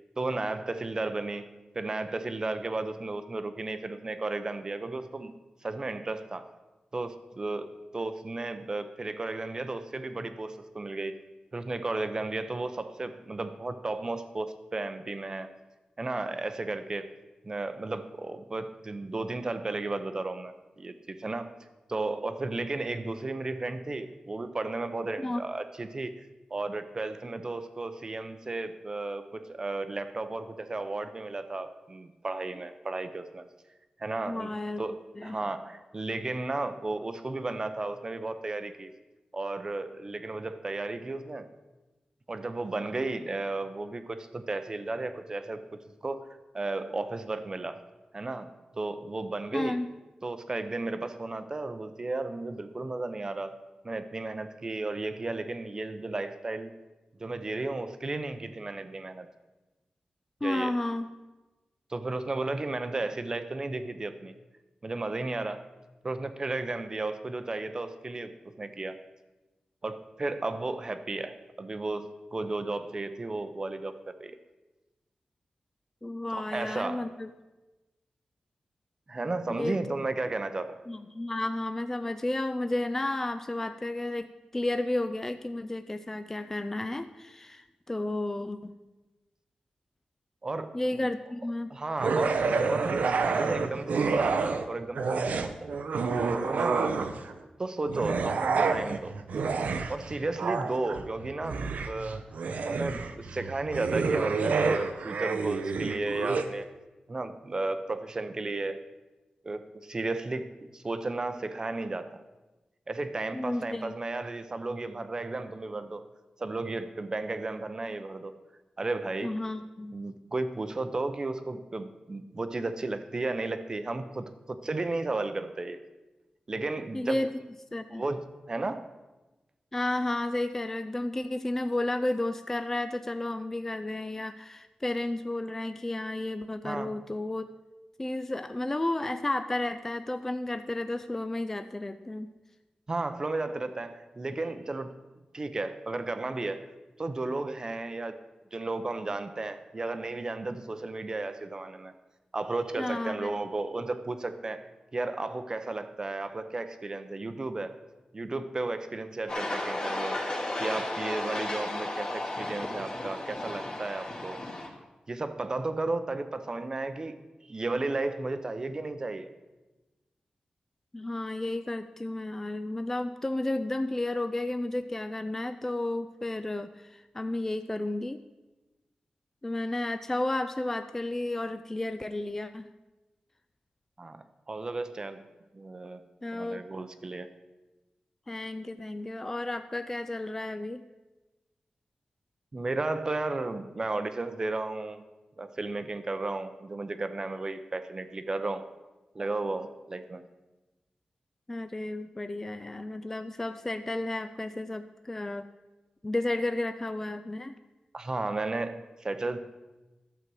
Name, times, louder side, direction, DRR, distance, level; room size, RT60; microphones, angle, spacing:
voice 1, 0.2-1.5 1.7-5.3 5.6-6.5 6.9-11.1 11.5-15.6 16.0-17.1 17.4-21.5 21.9-26.1 26.5-33.5 34.0-34.5 34.8-38.9 39.3-41.5 42.3-46.3 46.5-47.8 48.1-49.8 50.2-53.5 53.8-56.7 57.2-59.3 60.4-60.7 61.9-64.3 64.8-65.6 66.0-69.0 69.8-73.9 74.2-74.4 76.3-77.1 79.1-80.8 90.4-91.1 91.7-95.7 96.4-96.8 97.6-99.2 99.9-102.3 102.6-106.7 107.1-108.8 109.4-110.5 110.7-112.2 112.9-116.0 116.4-118.3 118.8-119.4 119.9-125.8 126.5-127.2 127.9-128.9 136.6-137.0 142.9-144.9 145.3-146.6 147.0-148.1 148.5-151.9 152.3-157.7 158.1-160.2 160.6-164.4 165.1-169.3 184.0-185.2 185.5-186.1 186.3-187.3 192.5-195.0 195.4-198.6 199.1-200.2 207.9-209.4, right 2 dB, 30° right, 10 dB, 0.6 m, -34 dB
voice 2, 34.3-34.8 35.2-35.4 49.5-49.9 60.4-61.1 76.0-77.3 79.5-79.8 80.9-88.7 90.7-91.8 113.3-113.9 119.2-119.9 126.9-127.3 127.7-128.0 129.7-137.5 138.0-142.3 152.8-153.3 170.9-178.2 179.4-182.7 186.2-186.6 188.3-190.8 201.5-205.5 206.0-207.6, left 2 dB, 15° left, 9 dB, 0.3 m, -32 dB
sound 1, 92.0-94.7 94.9-97.3 97.8-106.5, right 4 dB, 90° right, 0.7 m, -29 dB
sound 2, 159.3-164.7, left 2 dB, 35° left, 1.7 m, -34 dB
12.0 x 7.4 x 4.8 m, 1.1 s
wide cardioid pair, 170°, 3 cm